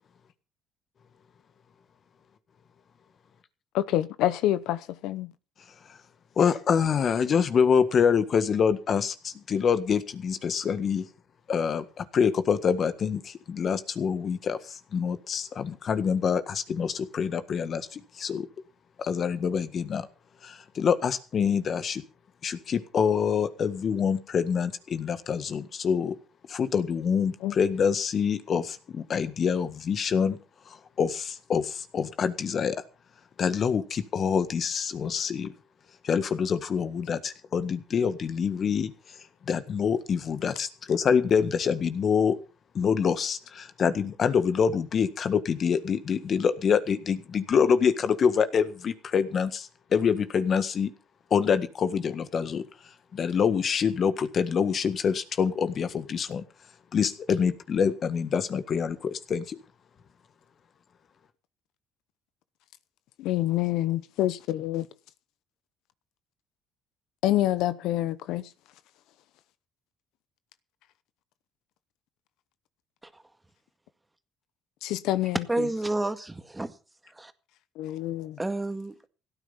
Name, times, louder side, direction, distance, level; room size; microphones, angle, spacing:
voice 1, 3.7-5.3 27.4-27.5 63.2-64.8 67.2-68.4 74.8-75.4 77.8-78.4, left 14 dB, 80° left, 0.8 m, -27 dB
voice 2, 6.4-11.1 11.5-18.5 19.0-20.1 20.4-22.0 22.4-26.1 26.5-30.4 30.7-32.8 33.4-35.5 36.0-38.9 39.4-42.4 42.7-50.9 51.3-52.6 53.1-56.4 56.9-59.6, left 6 dB, 50° left, 1.7 m, -26 dB
voice 3, 75.5-76.8 77.0-77.3 78.4-79.1, right 2 dB, 15° right, 1.9 m, -31 dB
17.0 x 9.9 x 5.6 m
supercardioid pair, 80°, 0 cm